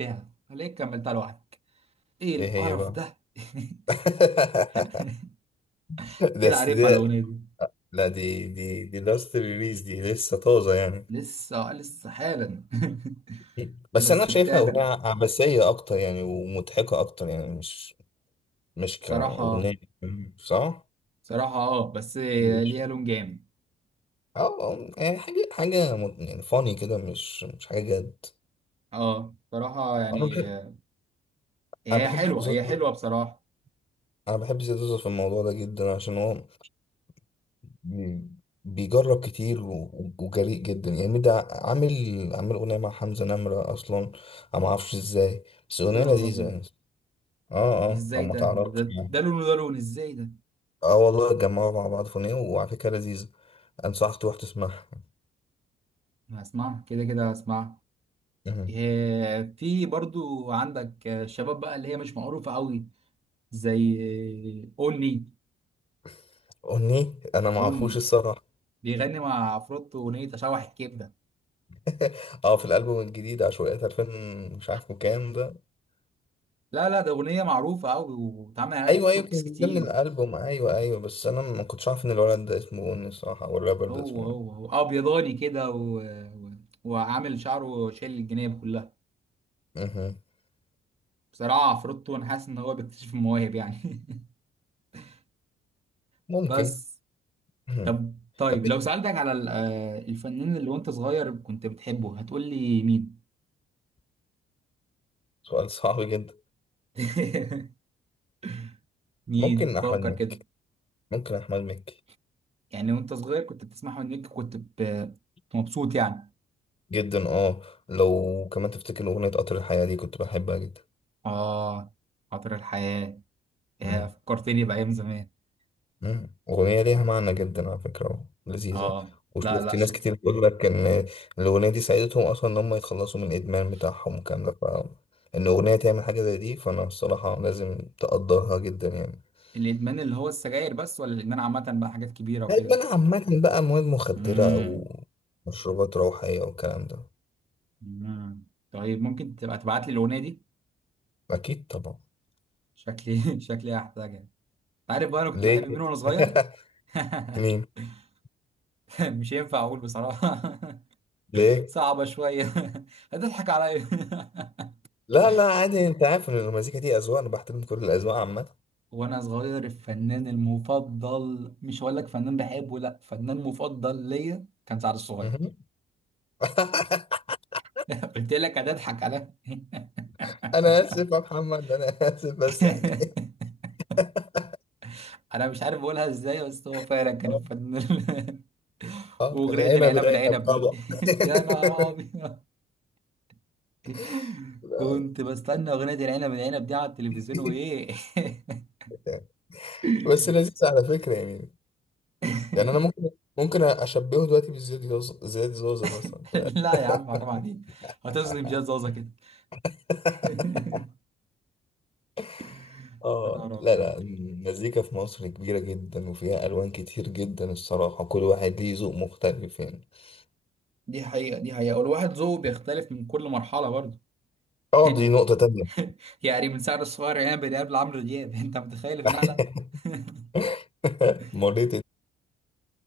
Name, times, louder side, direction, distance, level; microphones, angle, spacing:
voice 1, 0.0-1.4 2.2-3.8 5.0-5.2 6.0-7.4 11.1-13.5 14.0-14.8 19.1-19.7 21.3-23.4 28.9-30.7 31.9-33.4 45.9-46.5 47.9-50.4 56.3-57.8 58.7-62.9 63.5-65.3 67.6-68.0 68.8-71.1 76.7-79.0 79.6-79.9 83.9-88.9 91.4-94.3 94.9-95.2 96.5-96.7 97.8-103.2 107.0-107.7 108.4-108.8 109.3-110.4 112.7-115.2 115.5-116.3 121.2-121.9 122.3-123.2 123.8-125.3 128.7-129.1 129.4-129.9 139.5-142.7 144.2-144.8 147.8-148.4 148.7-150.4 152.9-154.3 154.9-156.3 156.9-157.5 157.8-157.9 158.9-160.8 161.3-164.8 165.2-165.4 168.9-175.4 177.9-180.5 180.9-181.0 182.5-184.0 184.8-188.4 188.8-192.4 193.8-199.0 199.8-200.1 202.2-202.7 205.8-209.4 210.2-210.9 212.4-213.0 213.3-213.8 220.9-224.0 224.8-225.1 225.8-229.4 229.8-230.3, right 5 dB, 30° right, 1.8 m, -29 dB
voice 2, 2.4-3.0 3.9-5.0 5.9-7.0 7.6-11.0 13.6-17.9 18.8-19.8 20.0-20.8 22.4-22.6 24.3-28.1 30.1-30.5 31.9-32.8 34.3-36.5 37.8-45.4 45.7-46.7 47.5-49.1 50.8-53.3 53.8-55.0 58.4-58.8 66.0-66.2 66.6-68.3 71.9-75.6 78.9-84.4 89.7-90.2 96.3-96.7 97.7-97.9 105.4-106.3 109.4-110.2 111.1-111.8 116.9-120.7 123.8-124.1 126.0-128.9 129.3-134.9 135.3-139.2 142.5-144.9 145.5-147.0 151.3-152.0 155.3-156.5 157.4-157.7 161.3-161.7 165.1-168.5 175.2-175.6 176.4-177.8 180.2-182.7 184.0-184.6 186.7-186.8 187.3-187.4 189.2-191.9 193.9-194.3 194.6-195.0 197.1-197.6 199.1-199.2 199.5-201.5 202.5-203.1 203.4-206.0 206.3-207.0 207.8-207.9 208.2-208.6 209.6-210.5 210.7-210.8 212.2-212.7 213.0-220.2 224.7-225.7 229.0-229.6 230.3-231.8, left 4 dB, 30° left, 4.7 m, -25 dB
cardioid pair, 90°, 20 cm